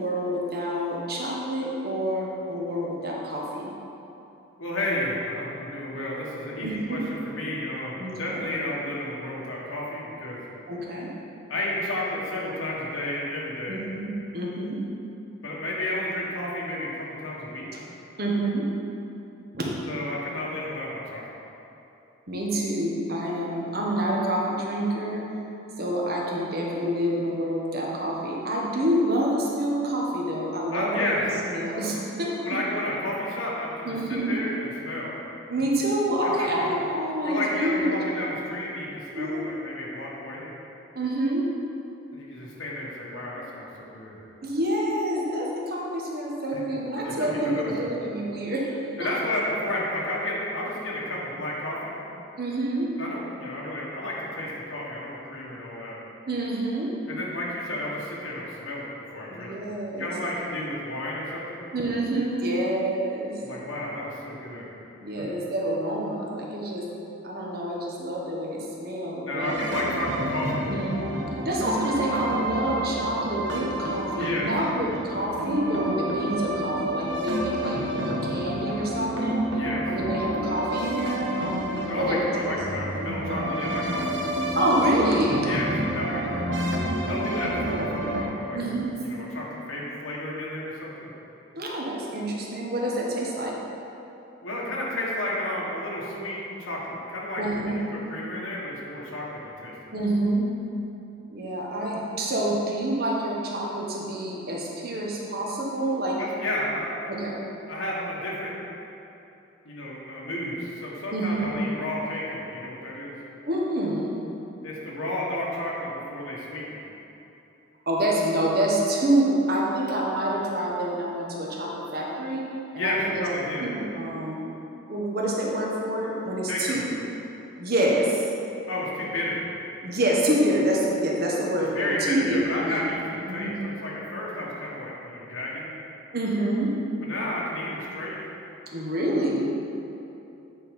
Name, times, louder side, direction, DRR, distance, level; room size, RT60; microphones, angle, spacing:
voice 1, 0.0-3.7 6.6-7.0 8.0-8.4 10.7-11.1 13.7-14.8 17.7-17.8 18.2-18.6 19.5-19.6 22.3-25.3 25.8-32.4 33.8-34.3 35.5-38.0 39.1-39.5 40.9-41.5 44.4-49.1 52.4-52.9 56.3-56.9 59.3-60.1 61.7-63.4 65.0-66.9 67.2-69.6 70.7-71.0 71.4-79.4 79.9-82.2 82.4-82.6 84.5-85.5 88.5-88.9 91.5-93.5 97.4-97.8 99.9-100.5 101.3-106.2 107.1-107.4 111.1-111.6 113.5-114.2 117.9-122.4 122.7-123.3 123.6-124.5 124.9-126.9 127.6-128.2 129.8-132.9 133.3-133.5 136.1-136.7 138.7-139.5, right 1 dB, 50° right, -3 dB, 1.2 m, -27 dB
voice 2, 4.6-10.4 11.5-13.8 15.4-17.7 19.9-21.2 30.7-31.2 32.4-35.2 36.2-36.7 37.2-40.5 42.1-44.2 46.5-46.6 47.0-47.9 49.0-52.0 53.0-56.0 57.1-59.5 60.0-61.6 63.4-64.8 65.2-65.3 69.2-70.6 74.2-74.5 79.5-79.8 81.9-84.2 85.4-86.5 87.1-88.6 89.0-91.1 94.4-97.4 97.9-99.7 106.2-106.9 107.7-108.5 109.6-113.1 114.6-116.8 122.8-123.7 126.5-126.9 128.7-129.4 131.7-135.8 137.0-138.2, left 1 dB, 90° left, -5 dB, 1.6 m, -32 dB
sound 1, 69.4-88.2, right 1 dB, 65° right, 1.0 m, -29 dB
8.5 x 4.4 x 5.3 m, 2.9 s
head